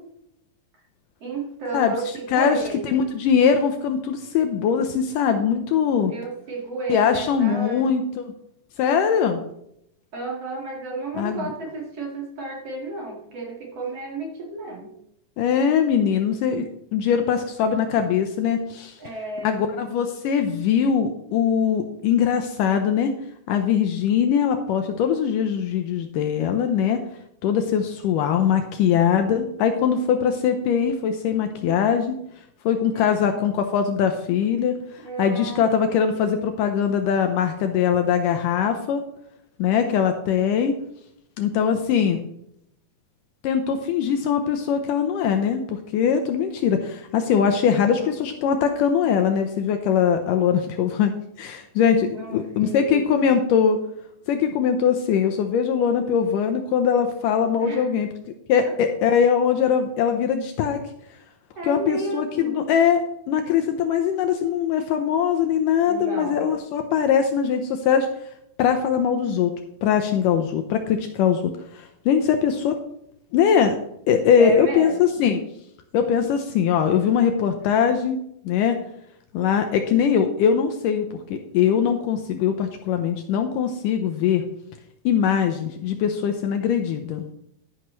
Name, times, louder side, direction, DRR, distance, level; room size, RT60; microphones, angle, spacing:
voice 1, 1.2-3.0 6.1-7.9 10.1-14.9 19.0-19.6 32.9-33.4 35.0-35.6 47.7-48.2 52.1-53.3 57.6-57.9 58.6-58.7 61.6-62.5 65.9-66.4 74.4-75.0, right 2 dB, 50° right, -1 dB, 2.5 m, -32 dB
voice 2, 2.3-6.1 6.9-8.3 8.8-9.4 11.2-11.5 15.4-19.0 19.4-23.1 23.5-27.0 27.4-32.2 32.7-34.7 35.2-39.0 39.6-40.8 41.4-42.2 43.4-51.1 51.4-53.8 54.3-58.1 58.5-60.8 61.6-63.0 63.3-68.1 68.6-69.5 69.8-72.8 73.3-73.8 74.1-75.4 75.9-78.2 78.5-78.8 79.3-84.4 85.1-87.2, left 7 dB, 75° left, 6 dB, 2.1 m, -21 dB
11.5 x 10.5 x 3.1 m, 0.76 s
omnidirectional pair, 4.3 m